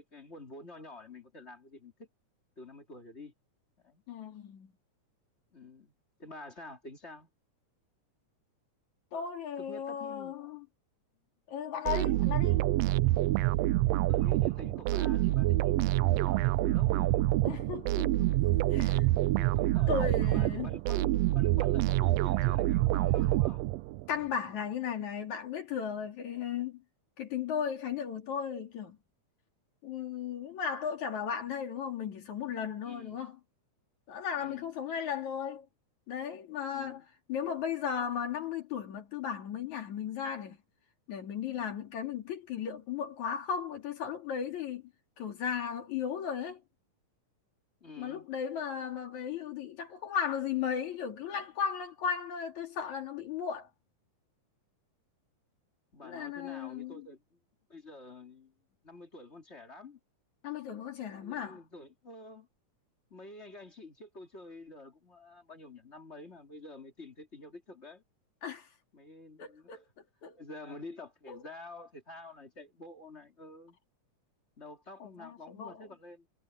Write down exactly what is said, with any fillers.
cái nguồn vốn nho nhỏ để mình có thể làm cái gì mình thích từ năm mươi tuổi trở đi. Đấy. Ừ. Ừ. Thế bà sao? Tính sao? Tôi thì... Ừ, bạn nói đi, nói đi. Tính của bà thì bà tính căn bản là như này này, bạn biết thừa cái, cái tính tôi, khái niệm của tôi kiểu nhưng mà tôi chả bảo bạn đây đúng không, mình chỉ sống một lần thôi đúng không, rõ ràng là mình không sống hai lần rồi đấy mà. Nếu mà bây giờ mà năm mươi tuổi mà tư bản mới nhả mình ra để để mình đi làm những cái mình thích thì liệu có muộn quá không? Tôi sợ lúc đấy thì kiểu già nó yếu rồi ấy. Ừ. Mà lúc đấy mà mà về hưu thì chắc cũng không làm được gì mấy, kiểu cứ lanh quanh lanh quanh thôi. Tôi sợ là nó bị muộn. Bà nói thế nào như tôi thấy bây giờ năm mươi tuổi còn trẻ lắm. năm mươi tuổi còn trẻ lắm à? Tuổi, uh, mấy anh anh chị trước tôi chơi giờ cũng uh, bao nhiêu nhỉ, năm mấy mà bây giờ mới tìm thấy tình yêu đích thực đấy. Mấy bây giờ mà đi tập thể giao thể thao này, chạy bộ này, ừ, đầu tóc không nào bóng mà thế còn lên.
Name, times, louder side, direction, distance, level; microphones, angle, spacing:
voice 1, 0.0-2.1 2.6-3.3 3.8-4.0 5.5-5.9 6.2-7.3 9.6-10.5 14.1-17.3 18.6-19.0 19.4-23.6 32.8-33.2 34.3-34.7 36.7-37.0 47.8-48.3 55.9-57.4 57.7-58.5 58.8-60.0 61.1-62.5 63.1-68.0 68.9-69.8 70.4-73.8 74.6-76.3, left 2 dB, 25° left, 2.4 m, -49 dB
voice 2, 4.1-4.7 9.1-10.6 11.5-12.7 17.4-19.1 19.9-20.7 24.1-26.8 27.2-29.0 29.8-33.4 34.1-35.7 36.1-37.0 37.3-40.6 41.1-44.9 45.2-46.6 48.0-53.7 56.0-57.1 60.4-61.6 68.4-68.7 69.4-69.8 70.2-70.4 71.3-71.4 75.0-75.8, left 7 dB, 70° left, 4.0 m, -36 dB
sound 1, 11.9-24.1, right 17 dB, 90° right, 1.4 m, -27 dB
omnidirectional pair, 3.5 m